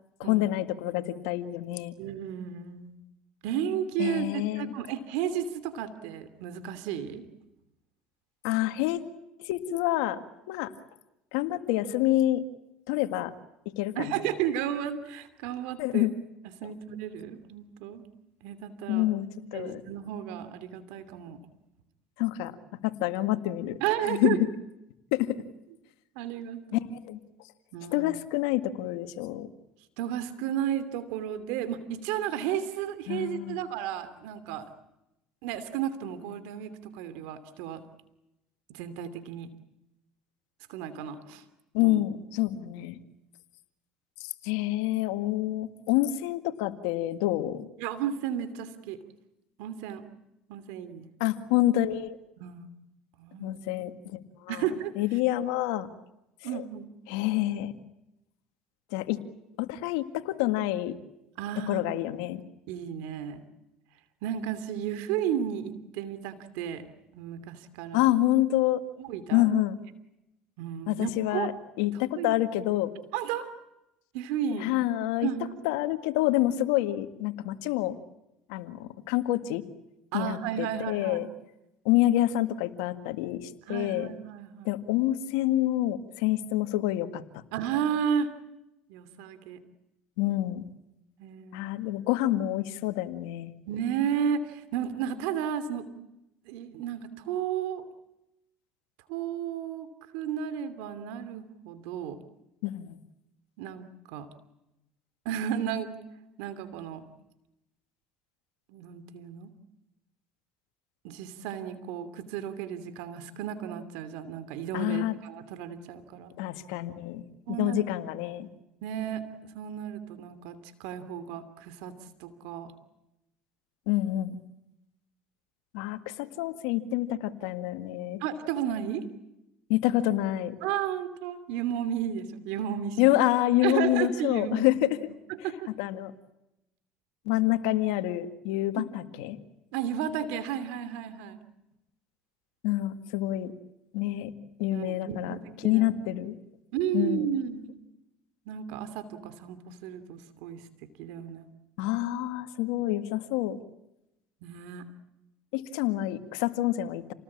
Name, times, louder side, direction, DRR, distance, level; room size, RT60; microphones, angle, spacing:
voice 1, 0.2-1.9 4.0-4.7 8.4-9.0 9.4-10.2 10.5-10.7 11.3-12.4 12.9-13.3 13.8-14.2 15.8-16.1 18.9-19.8 22.2-22.6 22.8-24.5 25.1-25.4 26.7-27.2 27.9-29.5 33.1-33.6 41.7-43.0 44.2-47.7 51.2-52.2 53.4-54.7 55.0-55.9 56.4-56.6 57.1-57.7 58.9-59.2 59.6-61.0 61.7-62.4 67.9-68.8 69.3-69.8 70.9-71.5 71.8-72.9 74.5-75.3 75.6-78.0 78.5-79.6 80.1-81.3 81.9-84.1 84.6-87.4 90.2-90.6 91.5-93.5 102.6-103.0 114.7-115.2 116.4-118.5 123.9-124.4 125.7-128.2 129.7-130.6 133.0-135.0 135.8-136.1 137.3-139.4 142.6-143.5 143.9-144.3 144.6-145.4 145.6-146.4 146.9-147.3 151.8-153.6 155.5-157.0, left 15 dB, 85° left, 9 dB, 2.0 m, -27 dB
voice 2, 2.0-2.9 3.4-7.2 14.0-16.1 16.6-18.0 18.4-19.1 19.5-21.4 23.8-24.4 26.1-26.9 27.7-28.2 30.0-34.7 35.4-37.8 38.7-39.5 40.7-41.4 41.8-42.0 47.8-49.0 49.6-50.0 50.5-51.1 52.4-52.7 53.2-53.5 54.5-54.9 56.4-56.9 61.4-61.8 62.7-63.4 64.2-66.9 67.1-68.0 69.0-69.5 70.6-71.5 72.2-72.3 73.1-73.5 74.1-74.7 75.2-75.6 80.1-81.2 83.7-84.7 87.5-88.3 88.9-89.6 91.2-91.8 93.7-95.9 96.4-97.9 99.1-99.9 100.1-102.2 103.6-104.3 105.2-105.9 106.4-107.1 108.7-109.5 111.0-116.3 117.5-117.8 118.8-121.9 122.2-122.7 128.2-129.0 130.6-133.0 133.6-134.8 135.4-135.7 138.8-138.9 139.7-141.4 144.7-145.9 146.7-147.7 148.5-150.6 151.0-151.5 154.4-154.9, right 9 dB, 80° right, 12 dB, 2.8 m, -33 dB
29.0 x 19.5 x 8.7 m, 0.90 s
supercardioid pair, 95°, 2 cm